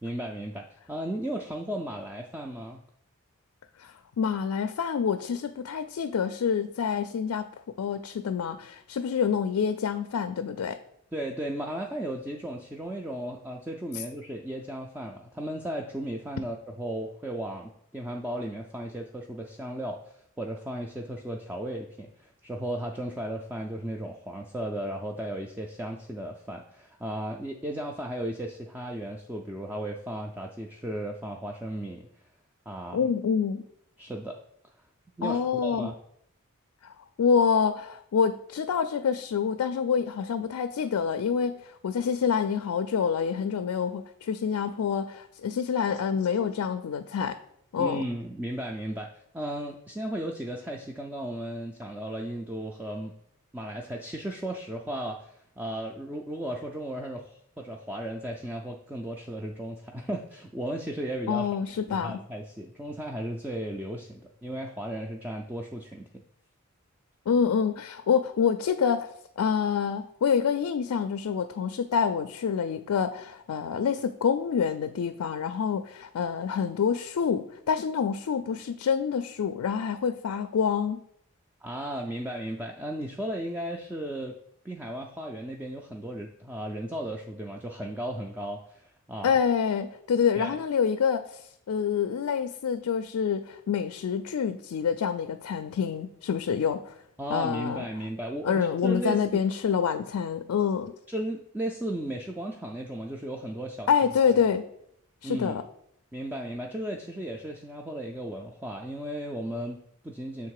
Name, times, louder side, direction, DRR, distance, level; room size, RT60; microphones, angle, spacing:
voice 1, 0.0-2.8 11.1-32.1 32.7-33.1 34.0-34.4 35.2-36.0 47.8-53.1 53.5-61.5 62.0-66.2 81.6-84.3 84.6-89.3 90.4-90.6 97.2-99.4 101.1-103.9 105.2-105.6 106.1-110.5, right 1 dB, 10° right, 1 dB, 0.3 m, -35 dB
voice 2, 3.8-7.5 7.8-10.8 13.9-14.0 32.9-33.6 35.2-35.9 37.2-47.4 47.7-48.0 61.3-62.2 67.3-81.0 89.2-96.9 97.3-97.8 98.4-100.9 103.9-104.7 105.2-105.6, left 7 dB, 90° left, 8 dB, 0.4 m, -27 dB
6.6 x 3.5 x 4.7 m, 0.70 s
head